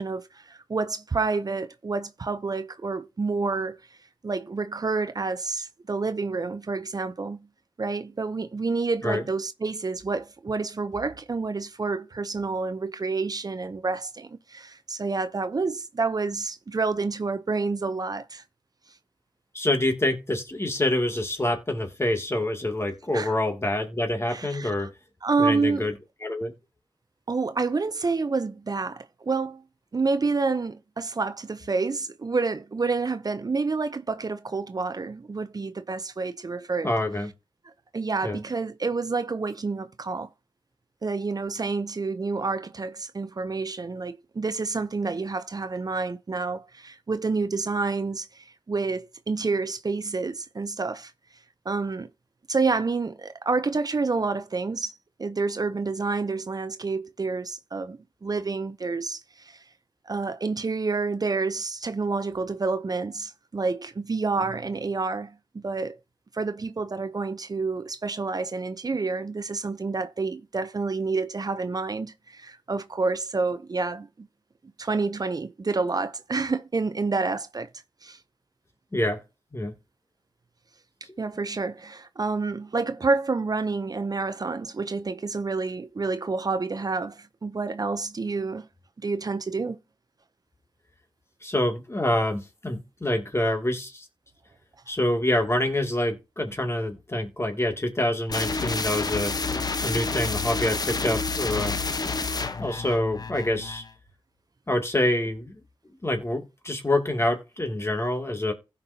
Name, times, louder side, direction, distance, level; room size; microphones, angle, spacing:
voice 1, 0.0-3.8 4.2-7.5 7.8-18.4 23.1-23.3 24.3-24.9 25.2-25.9 27.3-29.6 29.9-36.9 37.6-40.3 41.0-51.1 51.7-52.1 52.5-59.6 60.1-66.0 66.3-74.3 74.8-77.7 78.0-78.2 81.2-88.7 89.0-89.8, right 4 dB, 45° right, 0.6 m, -28 dB
voice 2, 19.5-24.9 25.4-25.9 26.2-26.5 36.8-37.3 38.2-38.4 78.9-79.2 79.5-79.7 81.1-81.2 91.4-94.1 94.9-99.3 99.8-101.8 102.6-103.8 104.7-105.5 106.0-108.5, left 1 dB, 30° left, 2.4 m, -26 dB
sound 1, 98.3-103.9, left 4 dB, 45° left, 1.0 m, -29 dB
16.0 x 5.4 x 2.8 m
cardioid pair, 45°, 9 cm